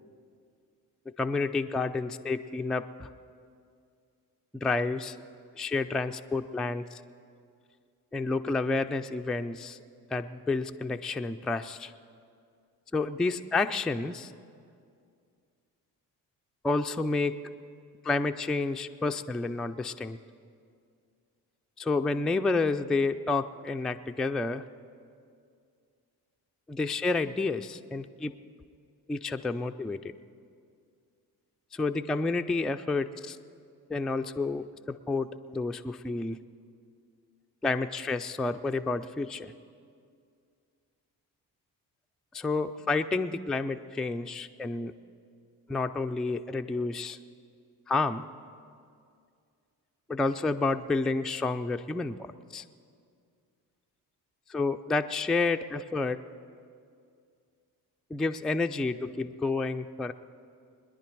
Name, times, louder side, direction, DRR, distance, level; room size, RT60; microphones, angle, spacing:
voice 1, 1.1-3.1 4.5-5.2 5.5-7.0 8.1-9.8 10.1-11.9 12.9-14.3 16.6-17.4 18.0-20.2 21.8-24.6 26.7-28.3 29.1-30.1 31.7-33.4 33.9-36.4 37.6-39.5 42.3-44.9 45.7-47.2 47.9-48.2 50.1-52.6 54.5-56.2 58.1-60.1, left 3 dB, ahead, 6 dB, 0.3 m, -30 dB
21.5 x 10.5 x 4.6 m, 2.3 s
hypercardioid pair, 40°, 48 cm